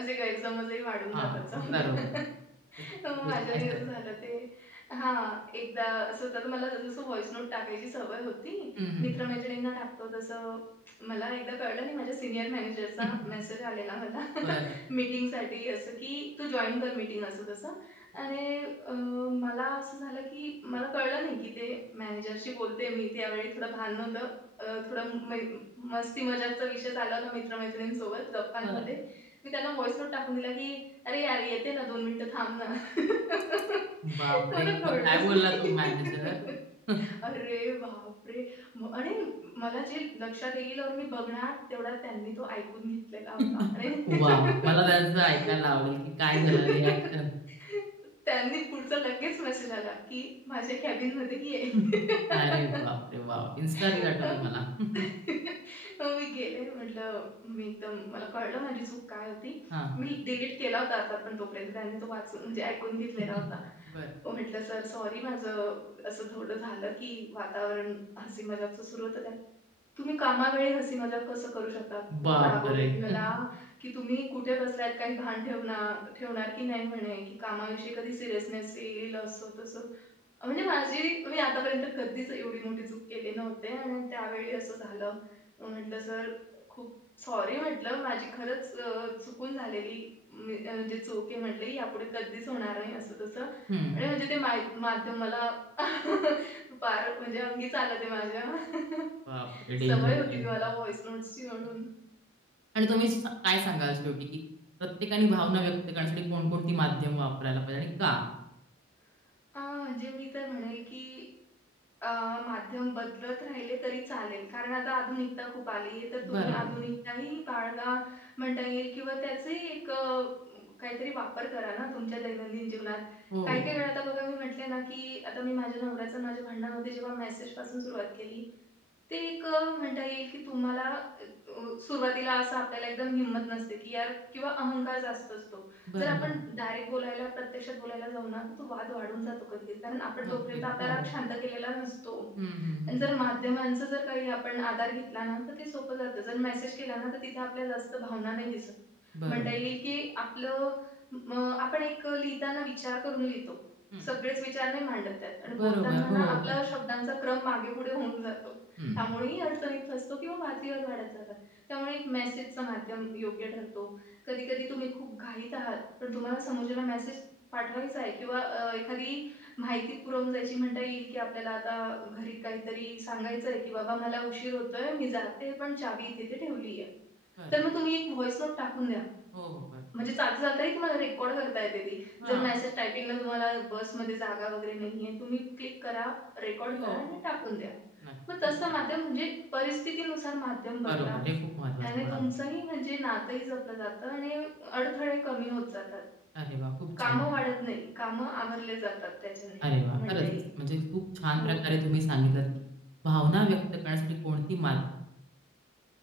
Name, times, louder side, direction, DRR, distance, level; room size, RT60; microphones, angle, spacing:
voice 1, 0.0-1.8 2.1-2.2 2.7-8.7 9.0-10.6 11.0-24.3 24.6-30.8 31.0-33.8 34.1-35.4 36.2-36.5 36.9-43.4 43.7-44.7 45.2-45.6 46.3-46.9 47.6-47.8 48.3-51.8 52.1-52.8 53.7-54.6 54.9-55.1 55.4-63.6 64.2-69.3 70.0-73.5 73.8-80.0 80.4-85.2 85.6-86.3 86.8-86.9 87.2-99.0 99.5-101.9 109.5-111.2 112.0-128.4 129.1-142.3 142.6-148.7 149.3-150.7 151.3-153.6 154.0-158.5 159.0-161.2 161.7-167.2 167.5-176.8 177.5-179.1 179.9-187.7 188.3-191.2 191.8-196.0 197.0-199.6 199.9-200.5 201.4-201.6, equal, 10° left, -6 dB, 3.6 m, -35 dB
voice 2, 1.1-2.1 2.8-2.9 3.2-3.8 8.8-9.1 13.0-13.1 14.4-14.7 28.6-28.8 34.0-34.7 35.0-36.3 36.9-37.0 43.4-43.7 44.1-47.3 51.7-51.8 52.3-55.0 59.7-59.9 63.9-64.1 72.1-73.2 93.7-94.0 99.3-100.4 102.7-103.2 103.4-104.2 105.0-108.2 116.2-116.7 123.3-123.7 135.9-136.3 140.2-141.1 142.4-143.0 149.1-149.4 153.9-154.1 155.5-156.5 158.8-159.0 177.4-177.5 179.3-179.8 182.2-182.5 186.7-187.0 188.0-188.1 190.9-192.2 196.3-197.2 199.6-200.3 200.6-202.4 203.0-203.6 203.8-204.8, right 1 dB, 80° right, 2 dB, 1.9 m, -29 dB
15.5 x 6.0 x 4.9 m, 0.75 s
head